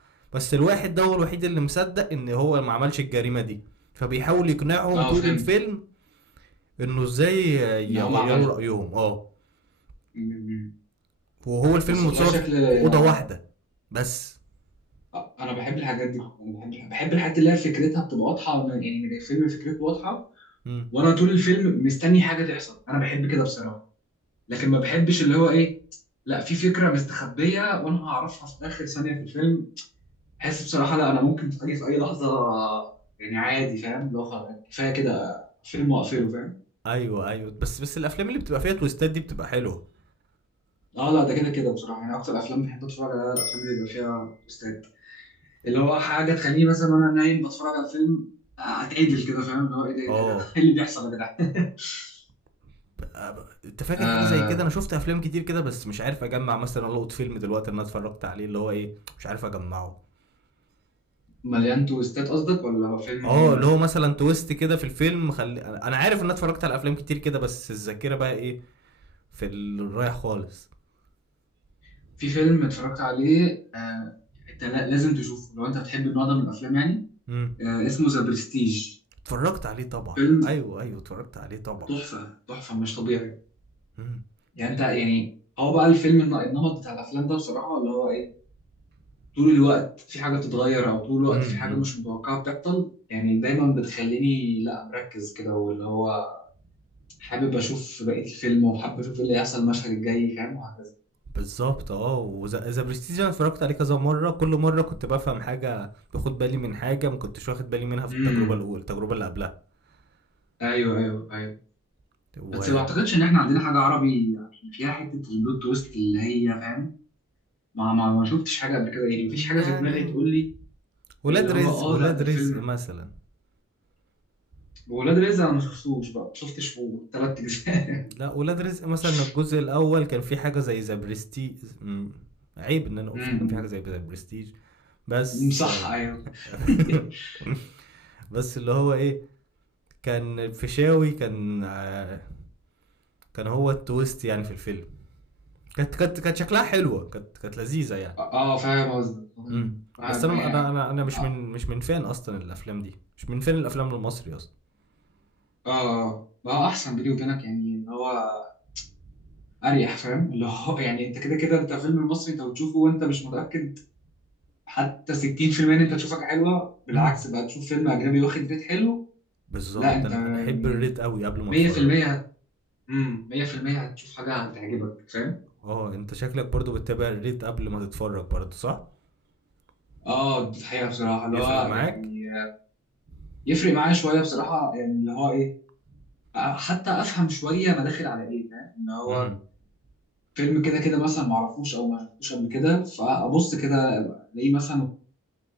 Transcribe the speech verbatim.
بس الواحد ده هو الوحيد اللي مصدق ان هو ما عملش الجريمه دي، فبيحاول يقنعهم طول الفيلم انه ازاي يغيروا رايهم. اه وهو الفيلم متصور في اوضه واحده بس. انا بحب الحاجات دي، انا بحب بحب الحاجات اللي هي فكرتها بتبقى واضحه، يعني من الفيلم فكرته واضحه م. وانا طول الفيلم مستني حاجه تحصل. انا بحب كده بصراحه، لكن ما بحبش اللي هو ايه لا في فكره مستخبيه وانا هعرفها في اخر ثانيه في الفيلم. احس بصراحه لا انا ممكن تيجي في اي لحظه يعني عادي، فاهم؟ لو خلاص كفايه كده فيلم واقفله، فاهم؟ ايوه ايوه بس بس الافلام اللي بتبقى فيها تويستات دي بتبقى حلوه. اه لا ده كده كده بصراحه، يعني اكتر افلام بحب اتفرج عليها الافلام اللي بيبقى فيها تويستات، اللي هو حاجه تخليني مثلا وانا نايم بتفرج على الفيلم اتعدل كده، فاهم؟ اللي هو ايه ده ايه اللي بيحصل يا جدع. انت فاكر حاجه زي كده؟ انا شفت افلام كتير كده بس مش عارف اجمع مثلا لقطه فيلم دلوقتي انا اتفرجت عليه اللي هو ايه مش عارف اجمعه. مليان تويستات قصدك ولا فيلم اه اللي هو مثلا تويست كده في الفيلم خلي... انا عارف ان انا اتفرجت على افلام كتير كده بس الذاكره بقى ايه في الرايح خالص. في فيلم اتفرجت عليه آه... انت لازم تشوفه لو انت بتحب النوع ده من الافلام يعني آه... اسمه ذا برستيج. اتفرجت عليه طبعا. فيلم... ايوه ايوه اتفرجت عليه طبعا. تحفه تحفه مش طبيعي. مم. يعني انت يعني هو بقى الفيلم النمط بتاع الافلام ده بصراحه اللي هو ايه طول الوقت في حاجه بتتغير او طول الوقت في حاجه مش متوقعه بتحصل، يعني دايما بتخليني لا مركز كده واللي هو حابب اشوف بقيه الفيلم وحابب اشوف اللي هيحصل المشهد الجاي، فاهم؟ وهكذا بالظبط. اه وذا برستيج انا اتفرجت عليه كذا مره، كل مره كنت بفهم حاجه باخد بالي من حاجه ما كنتش واخد بالي منها في التجربه الاولى التجربه اللي قبلها. ايوه ايوه ايوه و... بس ما اعتقدش ان احنا عندنا حاجه عربي فيها حته البلوت تويست اللي هي فاهم ما ما ما شفتش حاجه قبل كده، يعني مفيش حاجه في دماغي تقول لي ولاد رزق. ولاد رزق مثلا ولاد رزق انا ما شفتوش بقى، شفتش فوق ثلاث اجزاء. لا ولاد رزق مثلا الجزء الاول كان في حاجه زي ذا برستيج، عيب ان انا اقول كان في حاجه زي ذا برستيج بس صح. ايوه بس اللي هو ايه كان الفيشاوي كان كان هو التويست يعني في الفيلم، كانت كانت كانت شكلها حلوه، كانت كانت لذيذه يعني. اه فاهم قصدك. بس انا انا انا, أنا مش من مش من فان اصلا الافلام دي، مش من فان الافلام المصري اصلا. اه بقى احسن بيني وبينك يعني هو اريح، فاهم؟ اللي هو يعني انت كده كده انت فيلم المصري انت بتشوفه وانت مش متاكد حتى ستين في المية انت تشوفك حلوه، بالعكس بقى تشوف فيلم اجنبي واخد ريت حلو بالظبط. انا بحب الريت قوي قبل ما مية في المية امم مية في المية هتشوف حاجه هتعجبك، فاهم؟ اه انت شكلك برضو بتتابع الريت قبل ما تتفرج برضو صح؟ اه دي حقيقه بصراحه اللي هو معاك يعني يفرق معايا شويه بصراحه، يعني اللي هو ايه حتى افهم شويه انا داخل على ايه، فاهم؟ ان هو مم. فيلم كده كده مثلا ما اعرفوش او ما شفتوش قبل كده، فابص كده الاقيه مثلا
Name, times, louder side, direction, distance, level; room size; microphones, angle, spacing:
voice 1, 0.3-3.5 4.0-5.8 6.8-9.2 11.5-12.3 12.7-13.4 13.9-14.3 20.7-20.9 36.8-39.8 50.1-50.5 53.1-58.9 59.2-59.9 63.2-68.5 69.4-70.5 77.3-77.5 79.3-80.2 80.4-81.9 84.0-84.2 91.3-91.9 101.3-105.9 106.1-109.5 112.4-112.9 119.3-120.3 121.2-123.1 128.2-132.1 132.6-133.2 133.5-134.5 135.1-135.9 136.5-137.0 137.4-139.1 140.0-142.4 143.3-144.8 145.8-147.2 147.5-148.1 149.5-149.7 150.1-152.9 153.3-154.4 166.9-167.2 169.5-171.9 175.6-178.8 181.3-181.9 189.1-189.4, right 3 dB, 45° right, 0.3 m, -26 dB
voice 2, 4.9-5.4 7.9-8.4 10.1-10.7 11.9-13.2 15.1-20.5 20.9-23.8 24.5-25.7 26.3-29.6 30.4-32.9 33.2-36.5 40.9-44.8 45.0-45.3 45.6-48.2 48.6-52.2 54.0-54.6 61.4-63.6 72.2-74.1 74.6-77.0 77.6-78.9 80.2-80.5 81.9-83.3 84.5-85.3 85.6-88.3 89.4-92.8 93.1-96.4 97.2-100.9 108.1-108.5 110.6-111.5 112.6-114.5 114.7-116.9 117.7-120.5 121.3-122.6 124.9-128.1 129.0-129.3 133.1-133.6 135.3-137.4 148.2-150.6 151.1-151.2 155.6-156.2 156.4-158.5 159.6-163.7 164.7-169.0 169.8-170.9 171.5-172.2 172.9-175.4 180.1-182.5 183.5-185.5 186.3-189.3 190.4-194.8, right 1 dB, 85° left, 1.8 m, -24 dB
Bicycle bell, 43.4-44.5 53.6-53.7, left 5 dB, 60° left, 2.0 m, -34 dB
5.0 x 3.0 x 2.4 m
head